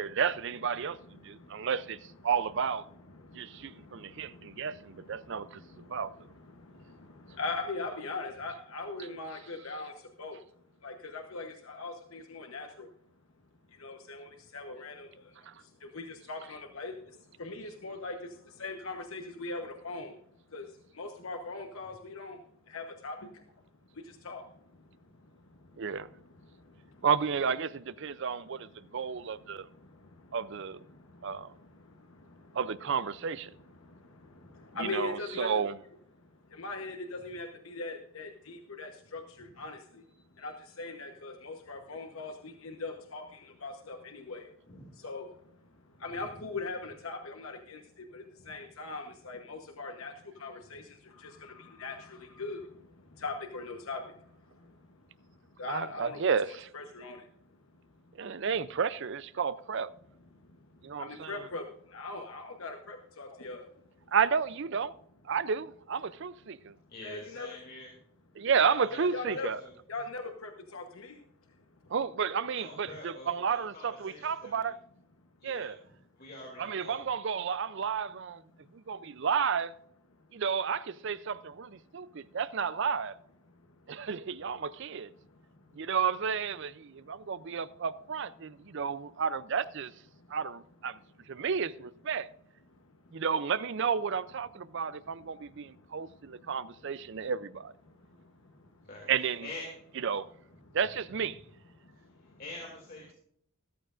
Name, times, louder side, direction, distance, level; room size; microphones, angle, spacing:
voice 1, 0.0-2.0 2.2-2.9 3.3-6.1 15.5-15.6 25.8-26.1 27.0-29.7 30.3-30.8 31.2-31.5 32.5-33.5 34.8-35.8 55.7-56.7 58.2-59.9 60.8-61.5 64.1-64.9 65.2-66.7 68.4-69.6 71.9-74.8 75.4-75.7 76.6-78.4 78.7-79.7 80.3-83.2 83.9-85.1 85.7-89.9 90.3-91.0 91.3-92.3 93.1-97.7 99.1-99.5 100.0-100.3 100.7-101.4, right 6 dB, 55° right, 0.5 m, -32 dB
voice 2, 1.3-1.7 3.2-6.0 6.5-10.4 10.8-12.9 13.7-15.3 15.6-20.1 20.5-22.4 22.7-23.4 23.9-24.4 25.6-25.7 26.5-27.0 29.5-30.4 30.9-32.6 33.8-35.5 36.5-40.0 40.4-44.5 45.0-45.3 46.0-54.2 54.6-54.7 55.6-56.2 56.7-57.3 61.0-63.7 67.0-67.5 68.5-68.6 69.1-69.5 69.9-71.2 97.8-97.9 98.2-98.3 101.8-102.0 102.3-102.4, left 3 dB, 70° left, 1.1 m, -41 dB
voice 3, 46.1-46.4 48.3-48.5 50.6-50.8 53.0-53.2 66.9-67.9 68.6-69.7 72.6-74.7 75.4-77.0 98.8-99.1 99.4-99.7 100.6-100.8 101.1-101.2 102.2-103.1, left 2 dB, 45° left, 2.7 m, -47 dB
14.0 x 13.5 x 2.5 m
head